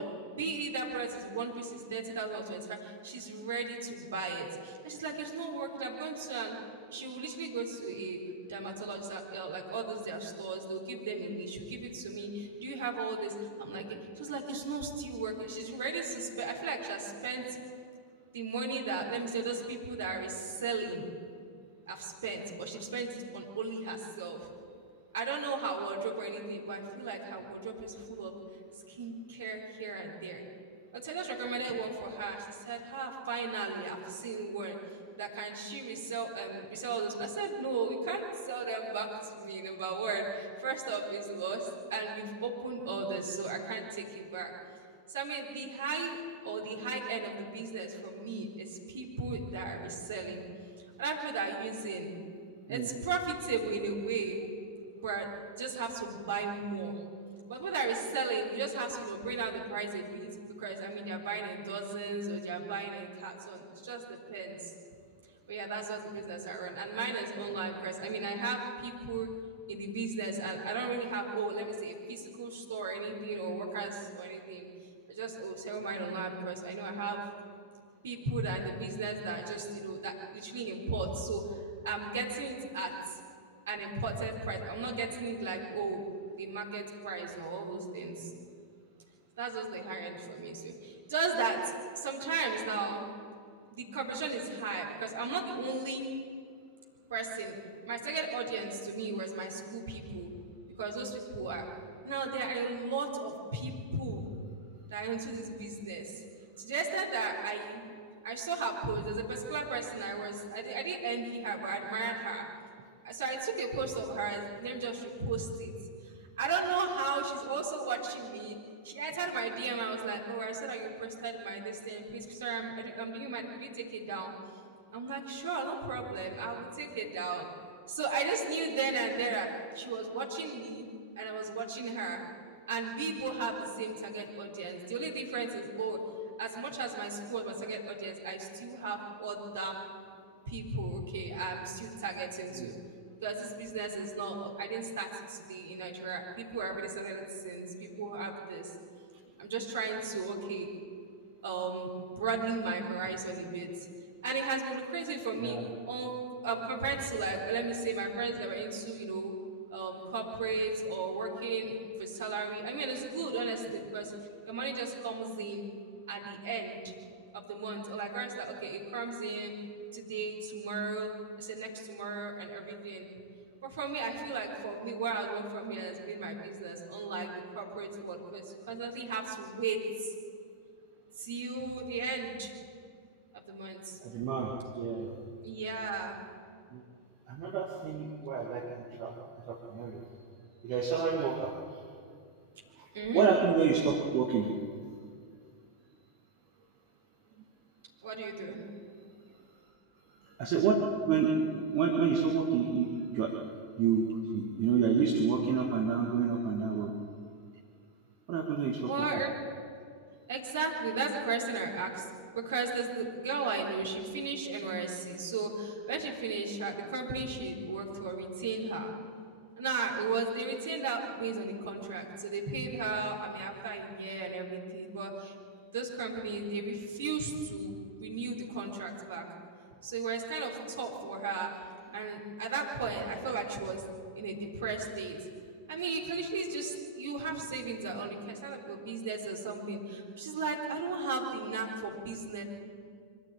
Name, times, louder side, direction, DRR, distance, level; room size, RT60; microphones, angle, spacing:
voice 1, 0.0-6.6 6.9-8.2 8.5-13.3 13.6-13.9 14.2-17.5 18.3-21.1 21.9-24.5 25.1-28.3 28.9-30.4 30.9-34.8 35.2-44.5 45.1-50.4 51.0-52.1 52.7-54.4 55.0-55.3 55.6-57.0 57.5-60.3 60.6-64.7 65.5-69.3 69.7-74.7 75.1-77.2 78.0-82.9 83.7-86.0 86.4-88.3 89.4-91.6 92.0-93.0 93.7-96.1 97.1-97.6 97.9-100.3 100.8-101.7 102.0-104.3 104.9-106.2 106.6-107.8 108.2-112.5 113.0-115.7 116.4-118.6 118.8-124.3 124.9-127.5 127.9-129.5 129.7-130.9 131.2-132.2 132.7-136.0 136.4-139.8 140.5-142.7 143.2-148.7 149.4-150.7 151.4-151.9 152.2-153.7 154.2-155.6 155.9-156.1 156.4-159.3 159.7-164.1 164.5-165.7 166.1-166.9 167.3-169.5 169.9-171.1 171.4-173.1 173.6-180.1 181.2-182.6 183.3-184.0 185.4-186.2 192.9-193.2 198.0-198.6 208.8-209.3 210.3-212.0 212.3-218.9 219.6-225.3 225.7-229.2 229.8-231.5 231.9-233.8 234.2-235.2 235.7-242.4, right 4 dB, 60° right, 1 dB, 4.0 m, -36 dB
voice 2, 184.0-185.2 186.7-186.8 187.3-189.2 189.5-190.0 190.6-191.5 193.1-194.5 198.5-198.6 200.4-200.8 201.1-203.3 203.8-206.9 208.3-208.9, right 6 dB, 45° right, 1 dB, 2.0 m, -29 dB
24.0 x 14.0 x 8.8 m, 2.2 s
figure-of-eight pair, 90°, 0 cm